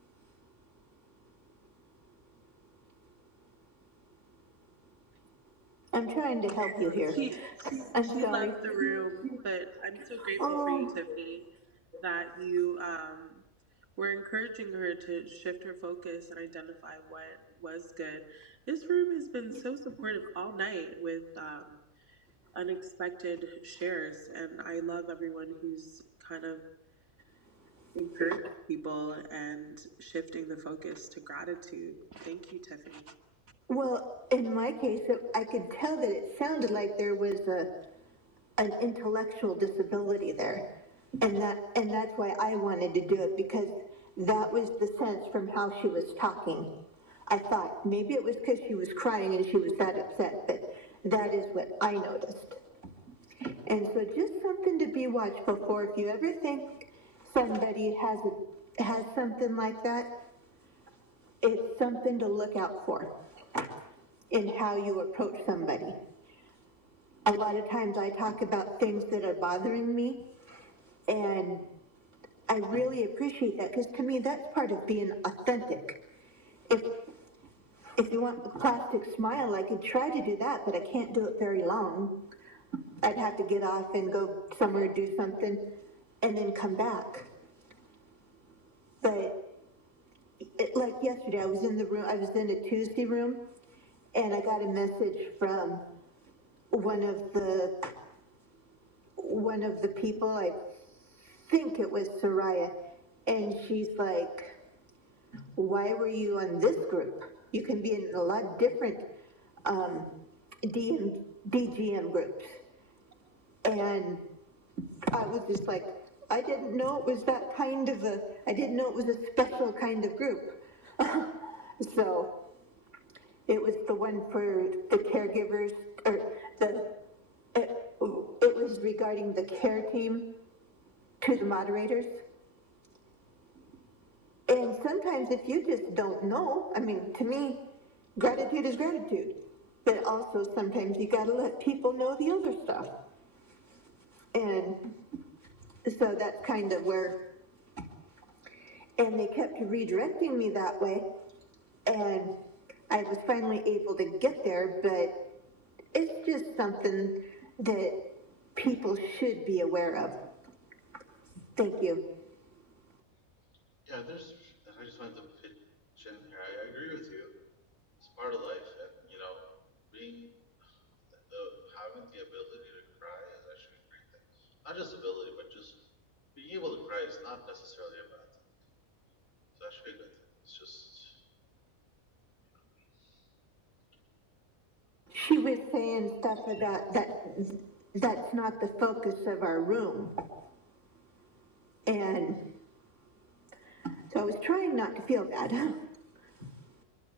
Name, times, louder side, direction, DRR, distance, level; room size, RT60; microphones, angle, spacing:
voice 1, 5.9-7.1 7.9-8.5 8.8-8.9 9.2-9.4 10.4-11.2 11.9-12.0 28.2-28.4 33.7-34.0 34.3-37.7 38.6-40.6 41.1-43.7 44.2-46.7 47.1-52.9 53.4-56.6 57.2-58.4 58.8-60.1 61.4-63.1 63.3-63.7 64.3-66.0 67.2-70.2 70.5-70.7 71.1-71.6 72.5-75.8 76.7-77.1 77.8-82.1 82.4-85.6 86.2-87.3 89.0-89.3 90.6-93.4 94.1-95.8 96.7-97.9 99.2-100.6 101.5-102.7 103.3-104.6 105.3-109.0 109.6-110.1 110.6-111.2 111.4-112.6 113.6-114.2 114.8-115.8 116.3-120.4 120.8-122.3 123.5-125.8 126.0-126.8 127.5-127.7 128.0-130.3 131.2-132.1 134.5-137.6 138.2-139.3 139.9-142.9 144.3-145.0 145.8-147.1 147.8-147.9 148.4-151.1 151.9-152.3 152.9-155.1 155.9-157.9 158.6-160.1 160.9-161.0 161.6-162.0 185.1-187.6 187.9-190.3 191.9-192.4 193.6-195.8 196.4-196.5, equal, 55° right, 1 dB, 4.3 m, -30 dB
voice 2, 6.5-11.4 12.0-13.4 14.0-21.8 22.5-26.6 27.9-28.4 28.7-33.1, right 6 dB, 70° right, 3 dB, 3.0 m, -36 dB
voice 3, 163.9-165.5 166.0-167.3 168.0-169.4 169.9-170.3 170.6-170.8 171.3-174.0 174.3-175.7 176.4-178.3 179.6-180.1 180.4-181.2 183.0-183.2, left 2 dB, 65° left, 3 dB, 5.9 m, -44 dB
26.0 x 23.5 x 8.5 m, 0.77 s
omnidirectional pair, 1.5 m